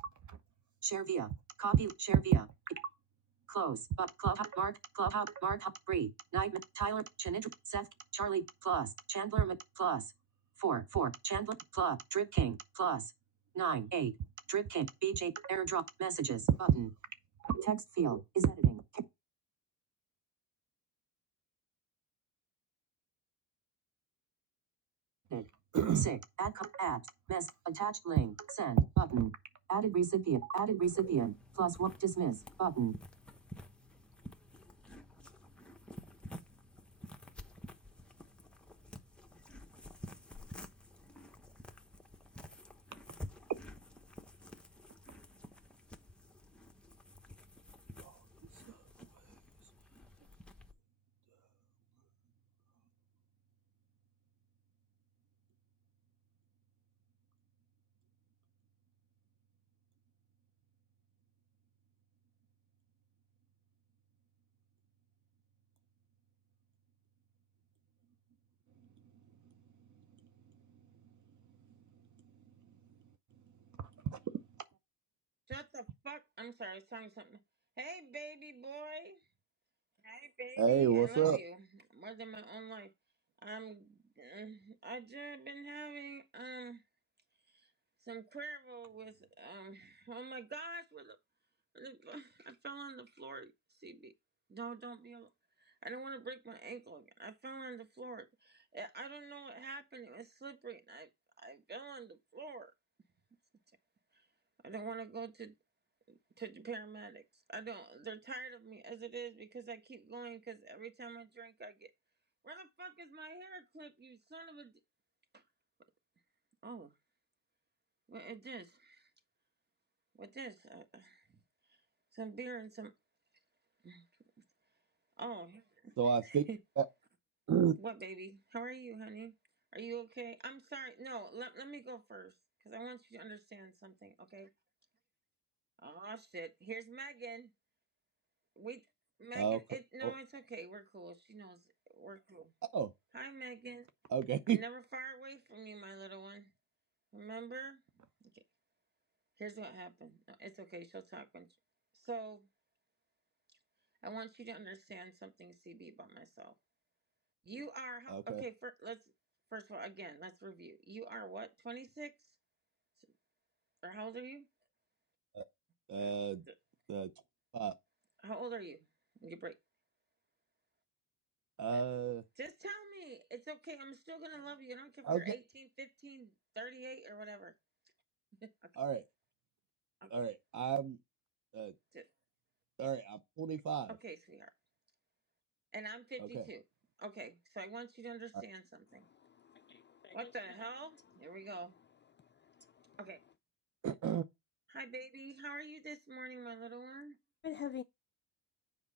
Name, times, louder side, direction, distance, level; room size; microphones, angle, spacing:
voice 1, 0.8-1.3 1.6-2.9 3.5-7.9 8.1-10.0 10.6-13.1 13.5-14.1 14.5-16.9 17.4-19.0 25.3-25.4 25.7-27.0 27.3-29.3 29.7-33.0 48.0-48.1 74.1-74.2 80.6-81.4 126.0-126.4 126.8-126.9 127.5-127.7 139.3-139.6 140.0-140.1 142.7-142.9 144.1-144.6 158.1-158.4 165.3-165.4 165.9-166.4 166.9-167.1 167.5-167.7 171.6-172.2 175.0-175.3 178.8-179.0 180.1-181.0 181.5-181.7 182.8-183.9 186.2-186.4 193.8-194.2, right 8 dB, 45° right, 0.8 m, -32 dB
sound 1, 30.8-50.7, equal, 5° left, 1.1 m, -52 dB
voice 2, 75.5-77.4 77.8-79.2 80.0-82.9 83.4-86.8 88.1-91.2 91.7-93.5 93.8-94.1 94.5-95.3 95.8-101.1 101.4-102.7 104.6-105.5 106.4-107.2 107.5-111.9 112.4-114.7 116.6-116.9 118.1-119.0 120.2-121.2 122.1-122.9 123.8-124.0 125.2-125.9 126.2-126.6 127.8-129.3 129.7-132.3 132.6-134.5 135.8-137.5 138.6-138.8 139.2-141.6 142.0-142.5 143.1-143.9 144.5-146.5 147.1-147.8 149.4-151.5 152.0-152.5 154.0-156.5 157.5-159.0 159.5-162.1 163.8-164.5 166.0-166.1 166.5-166.6 168.2-168.9 169.2-169.6 171.7-171.8 172.4-176.3 176.6-177.5 180.0-180.1 181.9-182.1 183.9-184.5 185.7-186.6 187.0-189.0 190.1-191.7 193.0-193.2 194.7-197.2, right 4 dB, 25° right, 1.5 m, -47 dB
voice 3, 189.1-190.2 192.4-193.0 197.4-197.8, left 9 dB, 30° left, 0.3 m, -46 dB
7.3 x 5.1 x 4.1 m
supercardioid pair, 75°, 43 cm